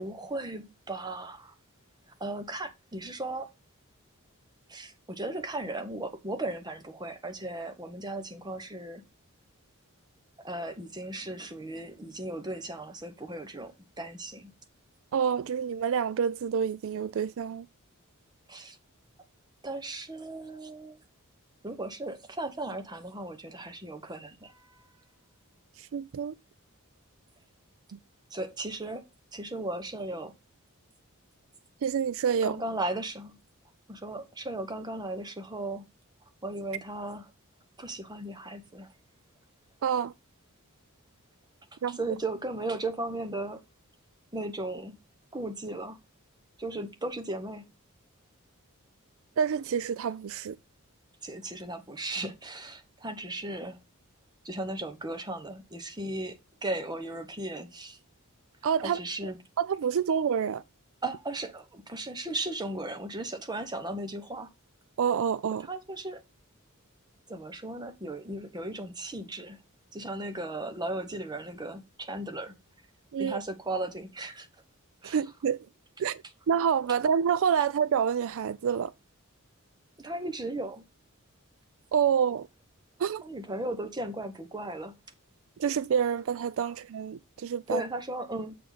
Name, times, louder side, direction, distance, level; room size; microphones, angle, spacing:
voice 1, 0.0-1.5 2.2-3.5 4.7-9.0 10.4-14.5 18.5-18.8 19.6-21.0 21.6-24.8 28.3-29.0 29.3-30.3 32.4-33.4 33.9-35.8 36.4-37.2 37.8-38.9 41.9-43.6 44.3-45.0 45.3-46.0 46.6-47.7 51.2-53.8 54.4-56.3 56.6-58.0 58.8-59.4 61.0-64.5 65.7-66.2 67.3-69.6 69.9-72.6 73.2-74.5 75.0-75.2 80.0-80.8 83.2-84.9 87.7-88.5, right 2 dB, 20° right, 1.1 m, -36 dB
voice 2, 15.1-17.7 25.8-26.3 27.9-28.0 31.8-32.6 39.8-40.1 41.8-42.0 49.4-50.6 58.6-59.0 59.6-60.6 65.0-65.7 73.1-73.4 75.0-75.7 76.0-78.9 81.9-82.5 83.0-83.2 85.6-87.8, right 7 dB, 65° right, 0.4 m, -27 dB
7.7 x 4.4 x 5.0 m
head